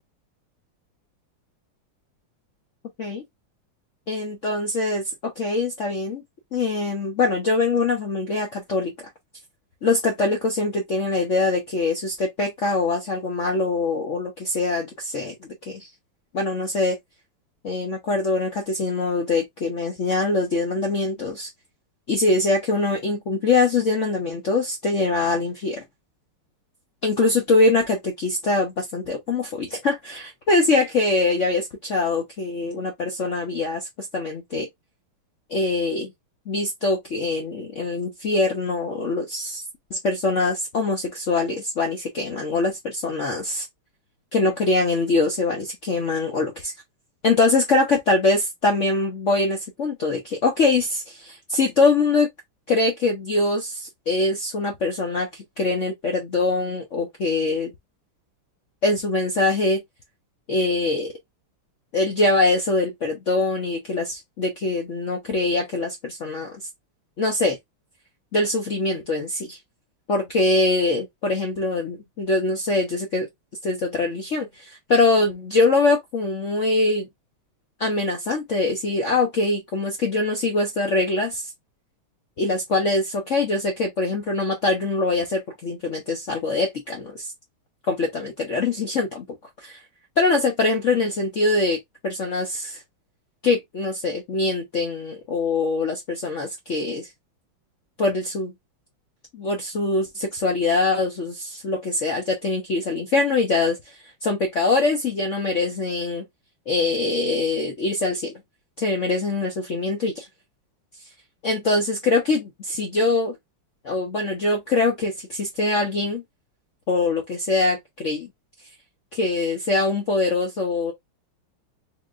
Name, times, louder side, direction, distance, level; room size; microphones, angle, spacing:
voice 1, 4.1-6.2 6.5-8.9 9.8-15.3 15.7-15.9 16.3-17.0 17.6-21.5 22.1-25.8 27.0-34.7 35.5-36.1 36.5-39.6 39.9-43.7 44.3-46.7 47.2-52.3 52.7-57.7 58.8-59.8 60.5-61.1 61.9-66.7 67.2-67.6 68.3-69.6 70.1-73.3 73.6-77.1 77.8-81.5 82.4-87.3 87.9-89.3 89.6-89.8 90.2-92.8 93.4-97.1 98.0-98.5 99.3-103.8 104.2-106.2 106.7-108.3 108.8-110.3 111.4-113.3 113.8-116.2 116.9-118.3 119.1-120.9, left 3 dB, 75° left, 0.7 m, -23 dB
4.0 x 3.0 x 2.4 m
omnidirectional pair, 2.4 m